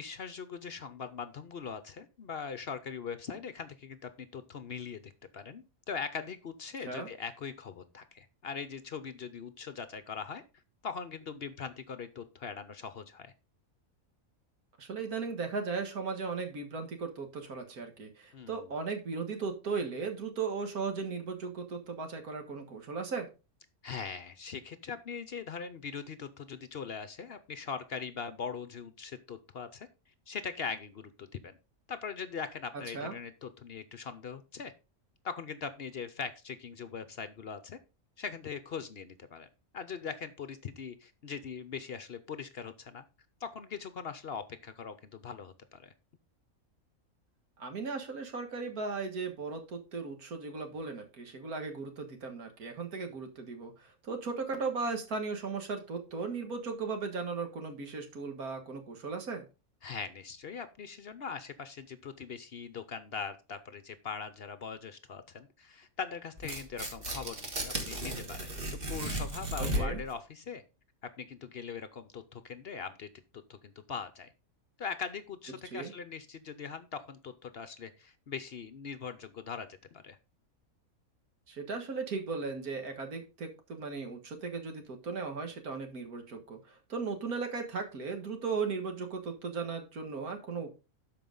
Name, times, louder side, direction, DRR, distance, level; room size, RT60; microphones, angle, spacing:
voice 1, 0.0-10.4 10.8-13.3 18.3-18.7 23.8-29.9 30.3-31.6 31.9-34.7 35.2-37.8 38.2-39.5 39.7-43.0 43.4-45.9 59.8-70.6 71.0-73.1 73.5-74.3 74.8-80.2, left 6 dB, 55° left, 12 dB, 0.7 m, -41 dB
voice 2, 14.8-23.3 32.9-33.1 47.6-59.4 69.6-70.0 75.6-75.9 81.5-90.7, right 4 dB, 90° right, 5 dB, 2.1 m, -37 dB
Tearing, 66.4-70.1, right 1 dB, 40° right, 1.9 m, -35 dB
12.5 x 5.0 x 3.8 m, 0.29 s
omnidirectional pair, 1.5 m